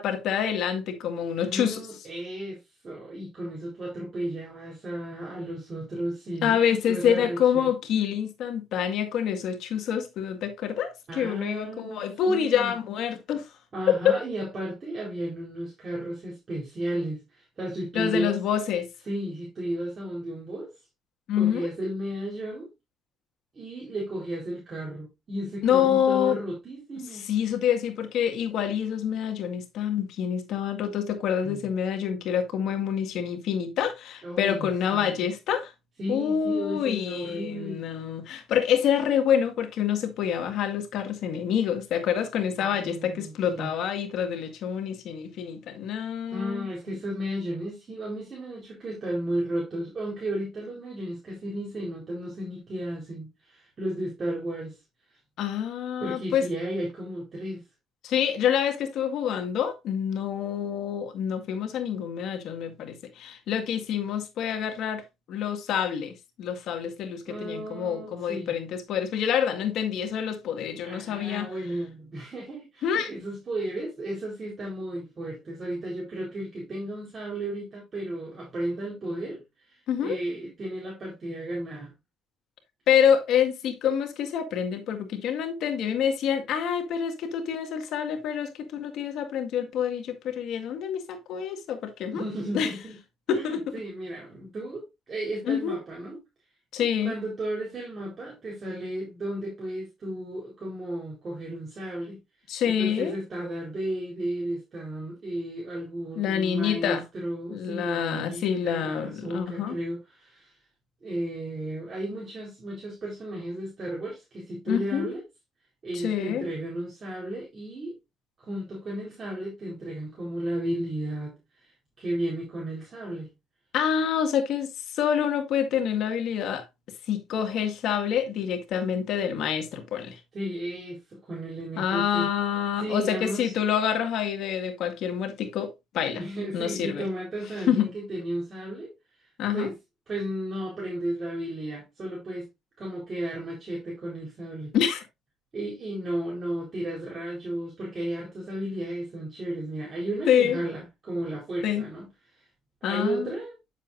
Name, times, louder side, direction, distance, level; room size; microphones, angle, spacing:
voice 1, 0.0-1.8 6.4-13.5 14.0-14.1 17.9-18.9 21.3-21.7 25.6-26.4 27.1-35.7 36.1-47.0 55.4-56.4 58.0-71.5 72.8-73.1 79.9-80.2 82.9-92.2 92.5-92.7 93.3-93.6 95.5-95.8 96.7-97.2 102.5-103.2 106.2-107.0 107.5-109.8 114.7-115.1 115.9-116.5 123.7-126.7 127.1-130.2 131.8-136.2 136.5-137.0 137.7-137.9 139.4-139.7 144.7-145.0 150.3-150.6 151.6-151.9 152.8-153.3, left 8 dB, 75° left, 1.9 m, -27 dB
voice 2, 1.4-7.7 11.1-12.7 13.7-18.4 19.1-20.7 21.4-22.7 23.5-27.2 31.4-31.7 34.2-35.3 36.0-37.8 42.6-43.7 46.3-54.8 56.0-57.6 67.3-68.6 70.8-79.4 79.7-81.9 92.1-93.0 93.3-96.2 96.8-102.2 102.6-110.5 111.0-115.2 115.8-118.0 118.4-121.4 122.0-123.3 130.3-132.3 132.8-133.5 136.2-138.9 139.5-139.7 140.1-142.5 142.8-144.7 145.5-152.1 152.8-153.5, right 1 dB, 40° right, 4.2 m, -34 dB
9.4 x 7.3 x 2.6 m
cardioid pair, 90°, 0 cm